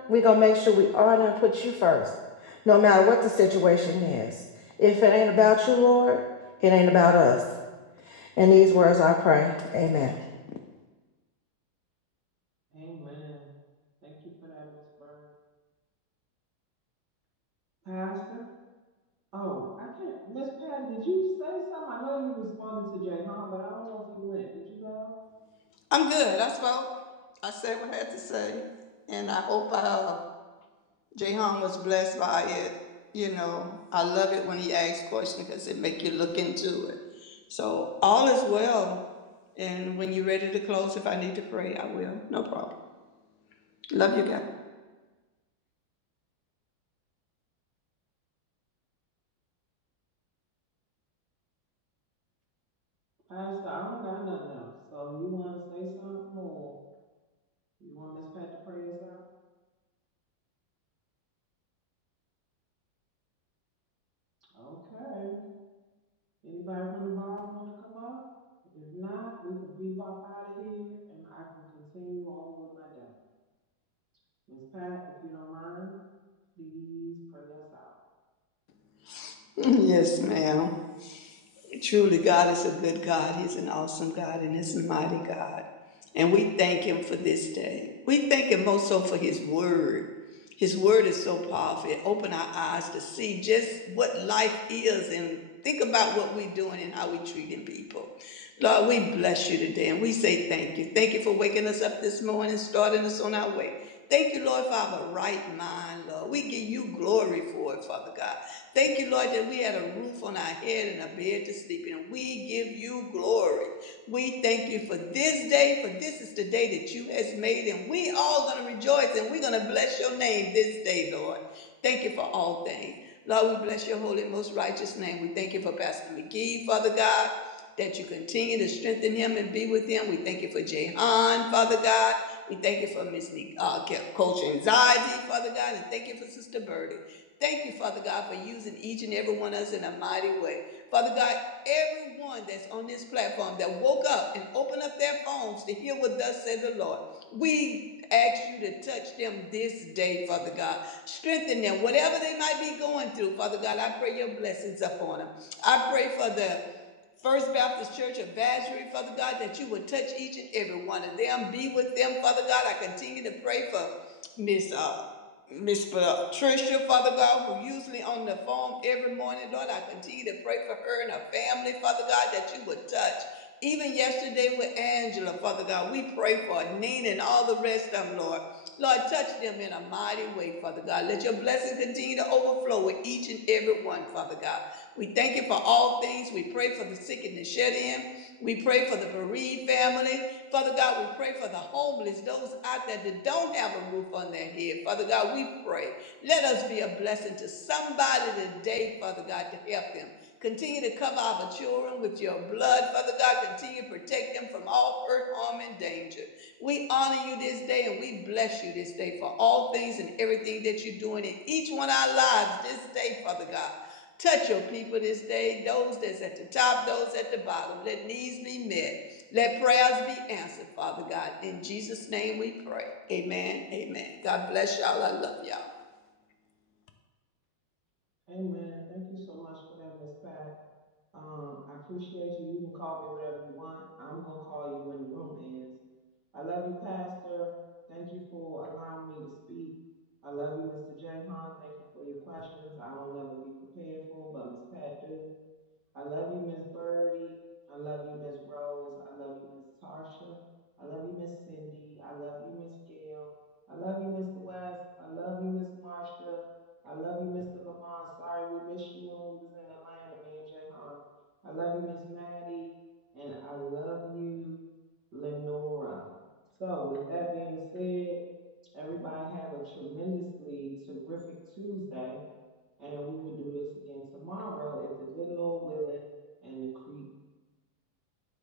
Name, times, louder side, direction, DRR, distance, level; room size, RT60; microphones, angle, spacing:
voice 1, 0.1-2.1 2.4-4.4 4.8-6.2 6.6-7.4 8.1-10.2, left 6 dB, 85° left, 5 dB, 0.7 m, -20 dB
voice 2, 12.7-13.5 14.0-15.3 17.8-18.4 19.3-25.1 53.3-56.8 57.8-59.2 64.5-65.5 66.4-68.2 68.7-73.1 74.5-75.9 76.6-77.9 228.3-230.5 231.1-235.7 236.3-237.5 237.9-239.7 240.2-245.3 245.9-247.4 247.7-250.4 250.8-253.3 253.7-256.4 256.8-261.0 261.4-262.7 263.1-264.6 265.1-266.1 266.6-268.2 268.7-272.2 272.8-276.0 276.4-277.1, right 1 dB, 55° right, -10 dB, 2.8 m, -38 dB
voice 3, 25.9-26.9 27.4-28.6 29.1-30.2 31.1-32.7 33.1-39.0 39.6-42.7 43.9-44.4 79.1-80.7 81.0-81.4 81.6-85.6 86.1-90.0 90.6-95.4 95.6-122.9 123.3-127.3 127.8-140.6 140.9-141.4 141.7-147.0 147.3-147.8 148.1-156.6 157.2-163.9 164.4-165.1 165.5-178.4 178.8-200.1 200.4-218.9 219.3-225.7, left 6 dB, 65° left, 7 dB, 1.1 m, -28 dB
11.0 x 6.9 x 3.3 m, 1.3 s
omnidirectional pair, 2.2 m